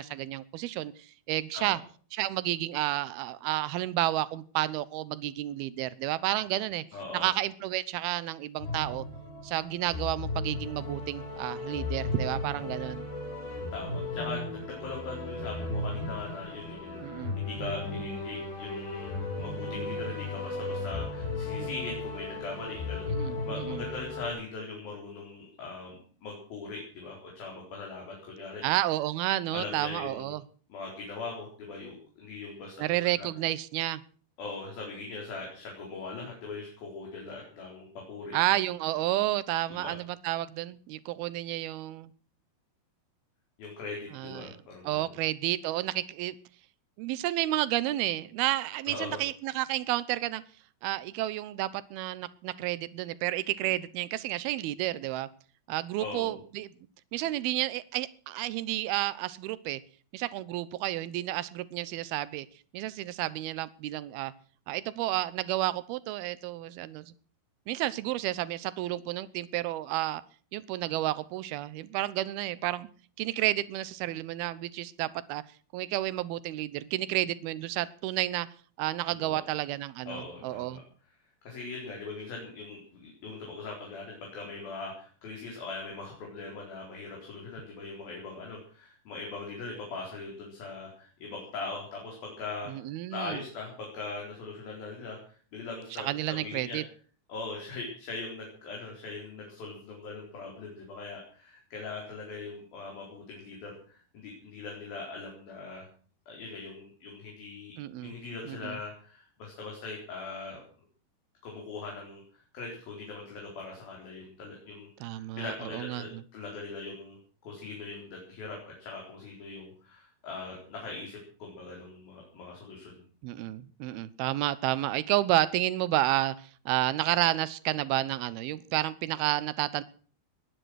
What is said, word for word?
sa ganyang posisyon, eh, siya Oo. siya ang magiging, ah, ah, ah, halimbawa kung paano ako magiging leader, 'di ba? Parang gano'n, eh, Oo. nakakaimpluwensiya ka ng ibang tao sa ginagawa mong pagiging mabuting, ah, leader, 'di ba, parang gano'n. Tama, tsaka dagdag ko lang dun sa sabi mo kanina na yun yung Mm. hindi ka hindi yung mabuting leader hindi ka basta-basta sisisihin kung may nagkamali gano'n. Mm, Ma mm. maganda rin sa leader yung marunong, um, magpuri 'di ba at tsaka magpasalamat kunyari Ah, oo nga 'no, alam niya tama, yung oo. mga ginawa mo 'di ba yung hindi yung basta-basta na Nare-recognize niya. oo, sasabihin niya sa siya gumawa lahat 'di ba yung kukuha niya lahat ng papuri 'di Ah, ba? yung oo, 'Di tama. ba? Ano bang tawag dun? Yung kukunin niya yung Yung credit 'di ba, Ah, parang oo, gano'n. credit, oo, nakiki minsan may mga gano'n, eh, na minsan Oo. naki nakaka-encounter ka ng, ah, ikaw yung dapat na na na-credit dun, eh, pero iki-credit niya yun kasi nga siya yung leader, 'di ba? Ah, grupo Oo. di minsan hindi niya, eh, ay ay hindi, ah, as group, eh. Minsan kung grupo kayo hindi na as group niya sinasabi, minsan sinasabi niya lang bilang, ah, ah, "Ito po, ah, nagawa ko po 'to, eto sa ano" minsan siguro sinasabi niya sa tulong po ng team pero, ah, yun po nagawa ko po siya, yung parang gano'n na, eh, parang kini-credit mo na sa sarili mo na which is dapat, ah, kung ikaw ay mabuting leader kini-credit mo yun dun sa tunay na, ah, nakagawa Gumawa, talaga ng ano, oo, oo. tama. Kasi yun nga 'di ba minsan yung yung napag-usapan natin pagka may mga krisis o kaya may mga problema na mahirap solusyonan 'di ba yung mga ibang ano, mga ibang leader ipapasa yun dun sa ibang tao tapos pagka Mm. naayos na, pagka nasolusyonan na nila biglang Sa sa kanila na sasabihin niya i-credit. oo, siya siya yung nag-ano, siya yung nag-solve nung gano'ng problem 'di ba? Kaya kailangan talaga yung mga mabuting leader hindi hindi lang nila alam na, ah, yun nga yung yung hindi yung Mm, hindi lang mm. sila basta-basta, ah, kumukuha ng credit kung di naman talaga para sa kanila yung tala yung Tama, oo pinapakita nga ta 'no. talaga nila yung kung sino yung naghirap at tsaka kung sino yung, ah, nakaisip kumbaga nung mga mga solusyon. Mm, mm, tama, tama. Ikaw ba, tingin mo ba, ah, ah, nakaranas ka na ba ng ano, yung parang pinaka natatan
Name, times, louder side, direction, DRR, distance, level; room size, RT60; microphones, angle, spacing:
voice 1, 0.0-1.8 2.1-6.8 7.1-9.1 9.4-13.1 17.0-17.4 23.1-23.8 28.6-30.4 32.8-34.0 38.3-42.1 44.1-44.6 44.8-46.3 47.0-50.4 50.8-55.3 55.7-56.7 57.1-59.8 60.1-62.5 62.7-64.3 64.7-67.1 67.7-70.2 70.5-72.9 73.2-75.4 75.7-78.5 78.8-80.8 92.7-93.4 96.0-96.8 107.8-108.1 108.4-108.8 115.0-116.2 123.2-129.8, right 15 dB, 75° right, 18 dB, 2.6 m, -31 dB
voice 2, 6.9-7.3 13.7-28.7 29.5-30.3 30.7-33.3 34.4-38.4 39.8-39.9 43.6-45.1 48.9-49.2 56.0-56.4 79.2-79.4 80.1-80.8 81.4-92.7 93.1-96.8 97.3-105.9 106.3-110.6 111.4-117.2 117.4-123.0, left 3 dB, 60° left, -1 dB, 5.9 m, -41 dB
sound 1, 8.6-24.3, left 2 dB, 85° left, 9.5 m, -35 dB
20.5 x 10.5 x 6.4 m, 0.43 s
omnidirectional pair, 4.8 m